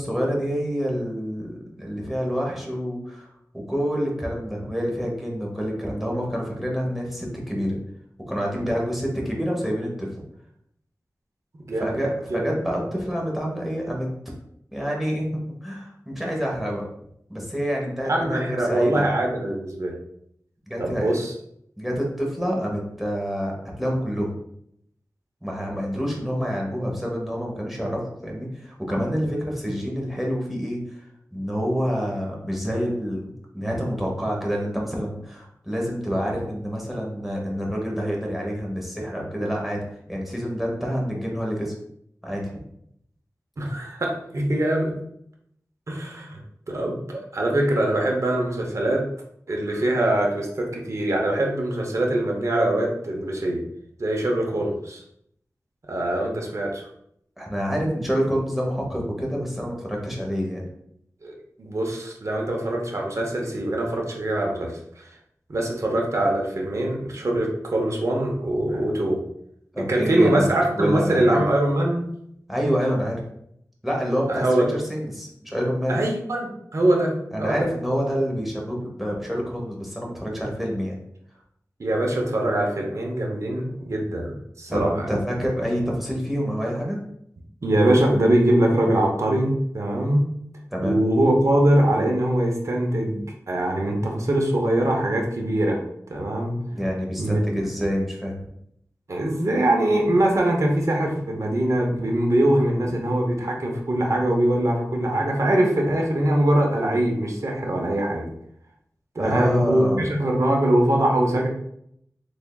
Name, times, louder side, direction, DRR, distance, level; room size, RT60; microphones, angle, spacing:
voice 1, 0.0-3.3 3.7-7.8 8.3-10.1 11.8-14.1 14.7-16.8 17.3-19.0 20.7-21.2 21.8-24.3 25.4-30.8 31.3-33.2 33.5-39.8 40.1-41.7 42.2-42.6 57.4-60.6 69.7-70.4 70.8-71.4 72.5-73.2 73.8-76.0 77.3-81.0 84.7-87.0 90.7-91.0 96.7-98.4 109.2-110.0, equal, 5° right, -2 dB, 1.0 m, -27 dB
voice 2, 11.6-12.0 12.3-12.4 18.0-19.9 20.8-21.3 43.6-45.0 45.9-46.4 46.7-49.0 49.5-53.6 54.0-55.0 55.9-56.9 61.2-65.1 65.5-69.2 69.9-72.1 74.3-74.8 75.9-77.6 81.8-85.1 87.6-90.2 90.8-93.2 93.5-95.8 96.1-96.6 97.2-97.4 99.1-108.3 109.2-111.5, right 1 dB, 60° right, 0 dB, 0.6 m, -22 dB
3.5 x 3.4 x 2.2 m, 0.72 s
wide cardioid pair, 75°, 6 cm